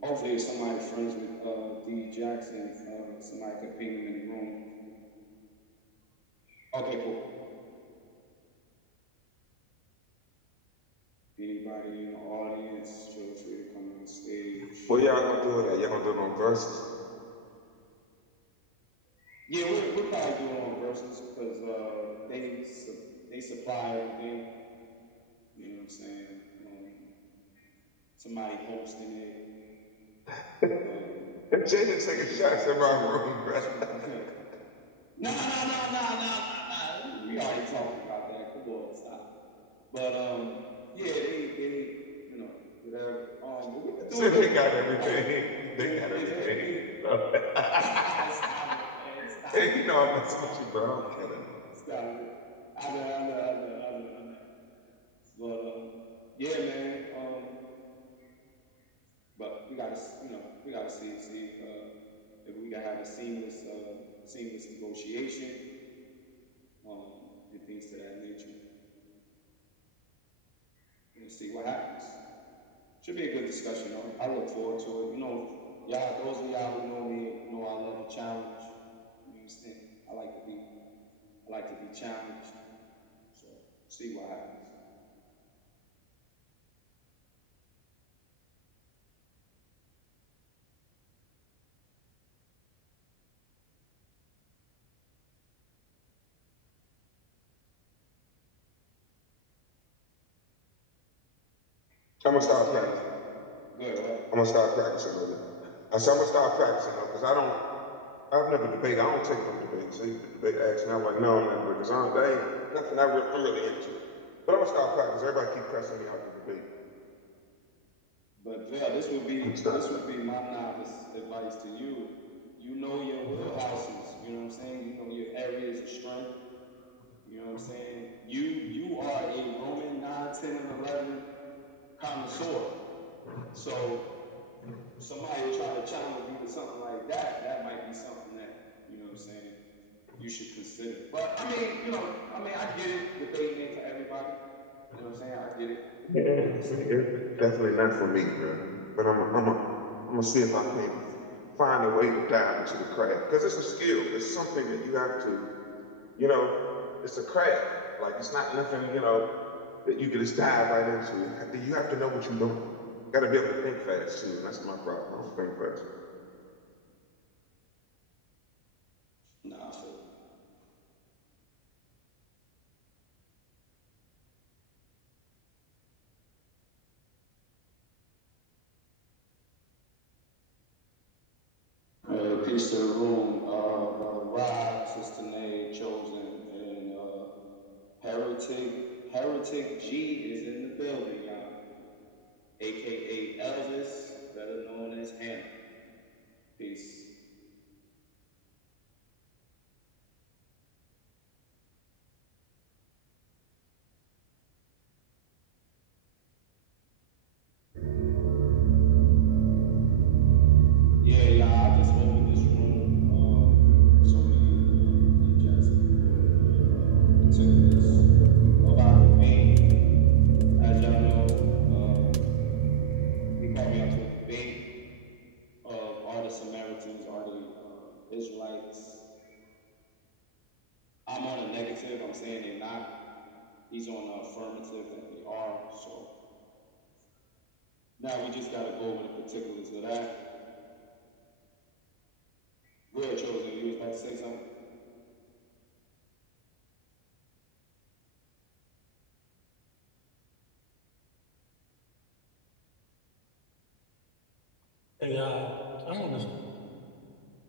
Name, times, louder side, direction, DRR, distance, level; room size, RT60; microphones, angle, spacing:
voice 1, 0.0-4.5 6.5-7.2 11.4-14.9 19.2-23.0 23.3-24.5 25.6-27.1 27.6-27.7 28.2-29.3 30.8-31.4 32.1-33.1 33.6-34.3 35.2-39.2 39.9-40.6 40.9-41.9 42.3-44.5 45.0-45.2 45.8-46.8 47.8-49.8 50.3-50.7 51.1-51.6 51.9-52.3 52.7-54.4 55.4-56.0 56.3-57.5 59.4-61.9 62.5-64.0 64.3-65.6 66.8-68.6 71.1-72.2 73.0-75.4 75.8-78.7 79.3-80.7 81.5-82.5 83.4-83.6 83.9-84.6 102.4-103.0 103.7-104.2 118.4-122.1 122.6-126.3 127.2-131.5 132.0-132.7 133.5-134.0 135.0-138.5 138.9-139.6 140.2-144.4 144.9-145.8 146.4-146.9 169.4-170.1 182.0-187.3 188.0-188.8 189.1-191.5 192.6-195.5 196.6-197.1 211.0-213.7 214.0-218.1 218.6-219.5 220.6-224.6 225.6-229.4 231.1-232.9 233.7-236.0 238.0-240.1 242.9-244.4, right 2 dB, 15° left, -6 dB, 3.7 m, -36 dB
voice 2, 14.9-16.8 30.3-30.7 31.5-33.6 44.1-45.5 45.7-46.7 47.0-48.1 49.2-51.4 102.2-103.0 104.3-105.4 105.9-107.6 108.3-112.4 112.7-113.9 114.5-116.6 119.4-119.8 123.4-123.5 127.5-127.6 132.3-132.5 133.2-133.5 134.6-135.1 144.9-145.2 146.1-148.6 149.0-149.6 150.1-150.9 151.6-155.4 156.2-156.5 157.0-157.6 158.0-159.2 159.9-162.6 163.1-165.7, left 3 dB, 40° left, -1 dB, 0.9 m, -27 dB
sound 1, 207.8-224.0, right 11 dB, 65° right, 0.9 m, -20 dB
voice 3, 255.0-255.5 255.8-256.2, left 2 dB, 55° left, -3 dB, 1.6 m, -31 dB
28.0 x 16.5 x 3.0 m, 2.6 s
omnidirectional pair, 1.5 m